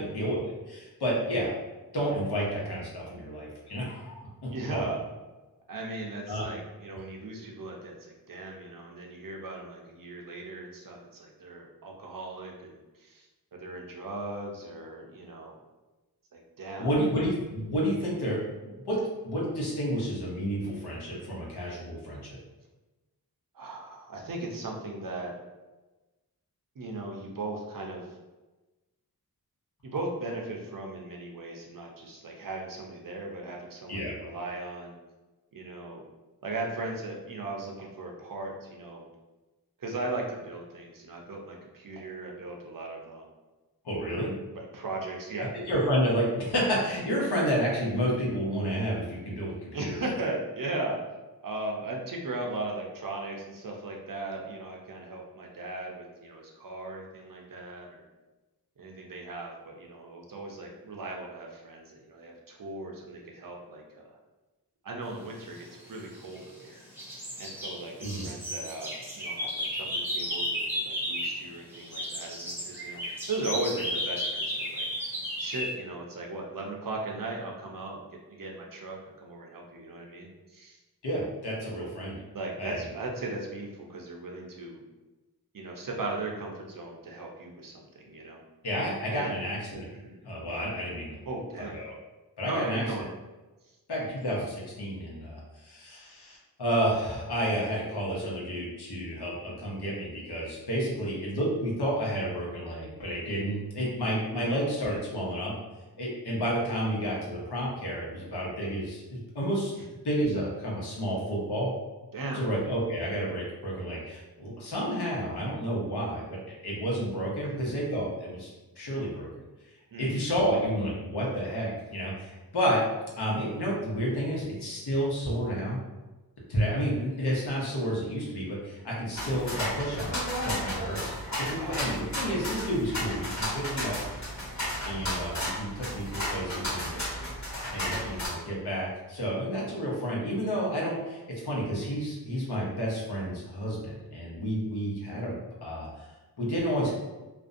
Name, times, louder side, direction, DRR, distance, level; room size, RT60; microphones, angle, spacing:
voice 1, 0.0-1.5 1.9-4.9 6.3-6.5 16.8-22.4 33.9-34.1 43.8-44.3 45.7-50.0 68.0-68.3 81.0-82.2 82.6-82.8 88.6-89.9 90.2-91.2 91.6-91.9 92.4-92.8 93.9-105.5 106.0-109.7 110.0-111.7 112.3-118.5 118.8-119.3 120.0-122.8 123.2-125.8 126.5-131.1 131.5-134.0 134.9-136.9 137.7-145.3 145.6-146.1 146.4-146.9, equal, 80° left, -4 dB, 0.8 m, -30 dB
voice 2, 4.5-5.0 5.7-15.5 16.3-17.2 23.5-25.3 26.8-28.1 29.8-35.0 35.5-36.0 36.4-39.1 39.8-43.3 44.1-45.5 49.7-51.0 51.4-58.0 58.8-64.0 64.8-66.8 67.4-75.1 75.4-80.8 82.3-84.8 85.5-88.4 89.1-89.3 89.9-90.2 91.3-91.8 92.5-93.1 104.3-104.5 112.1-112.4 117.4-117.5 119.9-120.2 131.3-131.9 133.7-134.0, right 2 dB, 55° right, 0 dB, 0.6 m, -37 dB
sound 1, 65.8-66.6 67.0-71.5 71.7-75.7, equal, 5° right, 0.7 m, -33 dB
sound 2, 129.1-138.3, left 1 dB, 45° left, 1.1 m, -33 dB
2.5 x 2.1 x 2.5 m, 1.1 s
wide cardioid pair, 50°, 39 cm